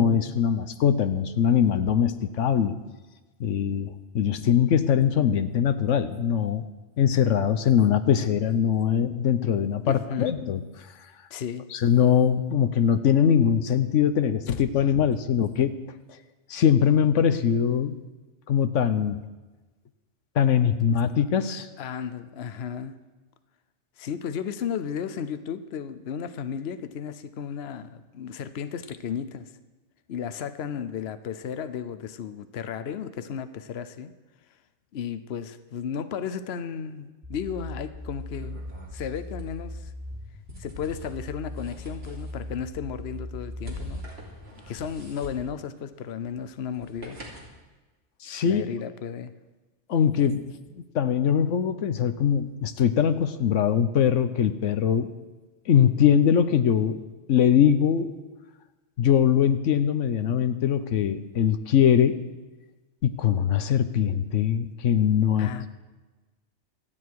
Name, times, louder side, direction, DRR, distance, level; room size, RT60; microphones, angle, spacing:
voice 1, 0.0-2.8 3.4-6.6 7.0-10.6 11.7-15.7 16.5-17.9 18.5-19.2 20.4-21.7 48.2-48.6 49.9-50.5 50.9-55.1 55.7-57.0 57.3-58.1 59.0-62.2 63.0-65.7, left 8 dB, 85° left, 10 dB, 1.1 m, -22 dB
voice 2, 9.8-10.4 11.3-11.7 21.1-21.2 21.8-22.9 24.0-29.5 30.1-34.1 34.9-38.6 38.9-39.9 40.6-44.0 44.7-47.2 48.4-49.3 65.4-65.7, left 7 dB, 60° left, 11 dB, 1.0 m, -34 dB
sound 1, 37.2-44.9, left 1 dB, 25° right, 2.1 m, -39 dB
sound 2, 38.0-47.6, left 1 dB, 55° right, 3.2 m, -46 dB
26.0 x 9.0 x 4.7 m, 1.2 s
omnidirectional pair, 1.2 m